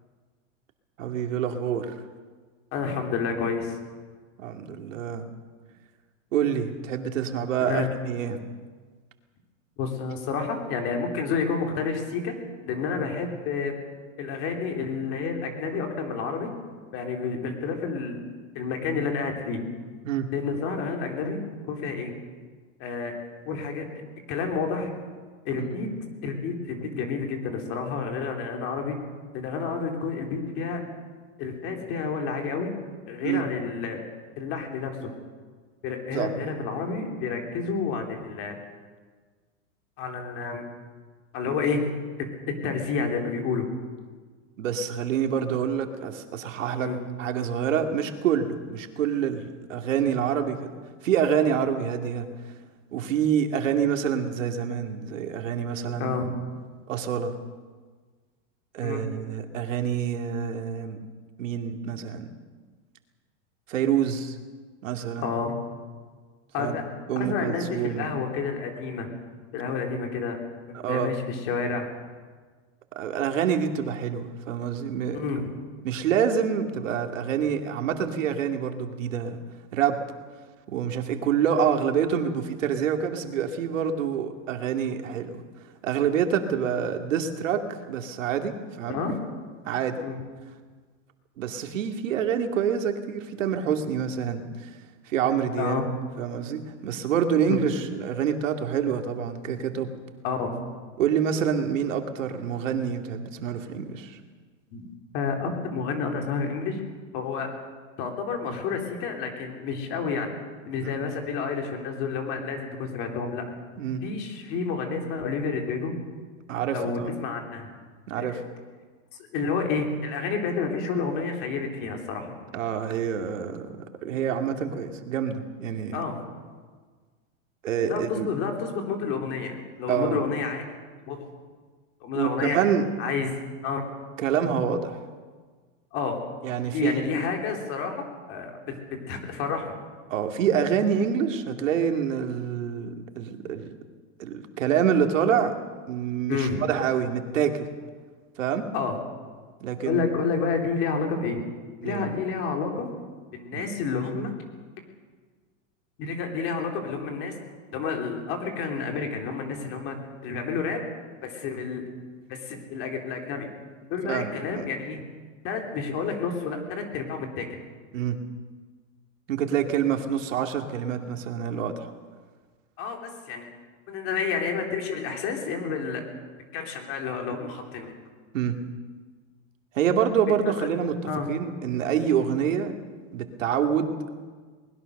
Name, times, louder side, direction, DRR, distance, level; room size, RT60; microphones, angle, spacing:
voice 1, 1.0-1.9 4.4-5.3 6.3-8.4 20.0-20.3 25.5-25.7 33.2-33.5 36.1-36.3 44.6-46.9 47.2-50.7 51.0-52.3 52.9-56.2 56.9-57.3 58.7-61.0 61.4-62.3 63.7-64.4 64.8-65.3 66.6-66.8 67.1-68.1 70.7-71.1 72.9-75.2 75.8-79.4 79.7-80.0 80.7-85.4 85.8-89.0 89.7-90.0 91.4-94.7 95.1-95.8 96.2-99.9 101.0-104.2 113.8-114.0 116.5-117.1 118.1-118.4 122.5-123.7 124.0-126.0 127.6-128.3 129.9-130.2 132.1-132.8 134.2-135.0 136.4-137.0 140.1-143.7 144.2-145.5 145.9-147.7 148.4-148.7 149.6-150.1 151.8-152.1 153.5-153.6 164.0-164.7 167.9-168.2 169.3-171.9 178.3-178.6 179.7-181.0 181.3-182.7 183.1-184.0, right 8 dB, 80° right, 5 dB, 2.6 m, -27 dB
voice 2, 2.7-3.8 7.6-7.9 9.8-12.4 12.7-13.7 14.2-16.5 16.9-18.2 18.6-19.6 20.3-21.4 21.7-22.1 22.8-23.1 23.5-24.0 24.3-24.9 25.5-25.9 26.2-29.0 29.3-30.8 31.4-32.7 33.1-34.0 34.4-35.1 35.8-38.6 40.0-40.6 41.3-41.9 42.6-43.7 46.8-47.0 56.0-56.4 58.8-59.1 65.2-65.6 66.5-66.8 67.2-69.1 69.5-70.4 70.7-71.9 75.1-75.5 81.6-81.7 88.9-89.1 90.0-90.2 95.6-95.9 97.5-97.6 100.2-100.5 104.7-104.8 105.1-106.8 107.1-107.5 108.0-110.3 110.7-113.4 114.0-115.9 116.7-117.7 118.2-118.4 119.3-122.4 125.9-126.2 127.9-130.6 131.1-131.3 132.0-132.6 133.0-133.4 133.6-133.9 135.9-136.2 136.7-138.7 139.1-139.8 146.3-146.6 148.7-149.0 149.9-151.4 151.8-152.9 153.3-154.3 156.0-157.3 157.7-160.0 160.2-160.8 161.2-161.8 162.3-163.5 163.9-165.0 165.4-167.5 172.8-173.5 173.9-176.0 176.5-177.9 180.3-180.5 181.1-181.3, left 5 dB, 35° left, 3 dB, 3.5 m, -30 dB
22.5 x 20.5 x 6.7 m, 1.5 s
supercardioid pair, 170°, 38 cm